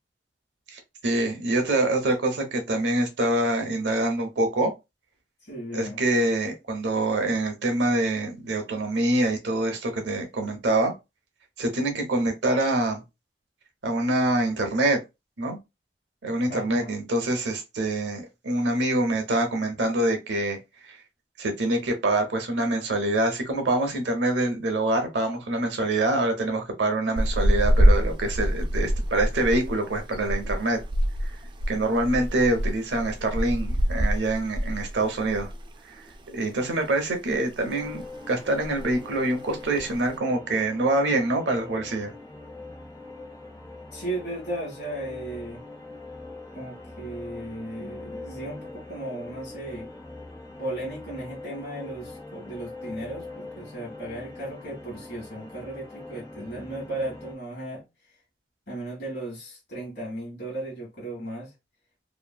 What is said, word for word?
Sí, y otra, otra cosa que también estaba indagando un poco Sí, es dime. que cuando en el tema de, de autonomía y todo esto que te comentaba, se tiene que conectar a, a una internet, ¿no? A una internet. Y Ajá. entonces, este, un amigo me estaba comentando de que se tiene que pagar pues una mensualidad, así como pagamos internet del, del hogar, pagamos una mensualidad, ahora tenemos que pagar una mensualidad, pero de lo que es el- de este- para este vehículo, pues para la internet, que normalmente utilizan Starlink eh, allá en, en Estados Unidos. Y entonces me parece que también gastar en el vehículo y un costo adicional como que no va bien, ¿no? Para el bolsillo. Sí, es verdad, o sea, eh, como que sí, un poco como, no sé, polémico en ese tema de los, de los dineros, porque, o sea, pagar el carro que de por sí, o sea, un carro eléctrico de Tesla no es barato, no baja a menos de los treinta mil dólares, yo creo más.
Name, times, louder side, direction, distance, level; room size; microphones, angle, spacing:
voice 1, 0.7-4.7 5.7-10.9 11.6-13.0 13.8-15.0 15.4-15.6 16.2-20.6 20.8-21.0 21.4-30.8 31.2-31.3 31.7-35.5 36.3-42.1, right 2 dB, 85° right, 0.8 m, -25 dB
voice 2, 5.4-6.0 16.5-16.9 43.9-45.6 46.5-49.9 50.5-57.8 58.7-61.5, right 1 dB, 65° left, 1.3 m, -36 dB
sound 1, 27.2-35.7 35.9-36.1 36.5-37.4 37.7-38.1 38.3-38.4 38.6-39.1 39.6-40.1, equal, 25° right, 0.3 m, -25 dB
sound 2, 37.7-57.3, left 2 dB, 25° left, 0.9 m, -42 dB
3.0 x 2.5 x 2.2 m
head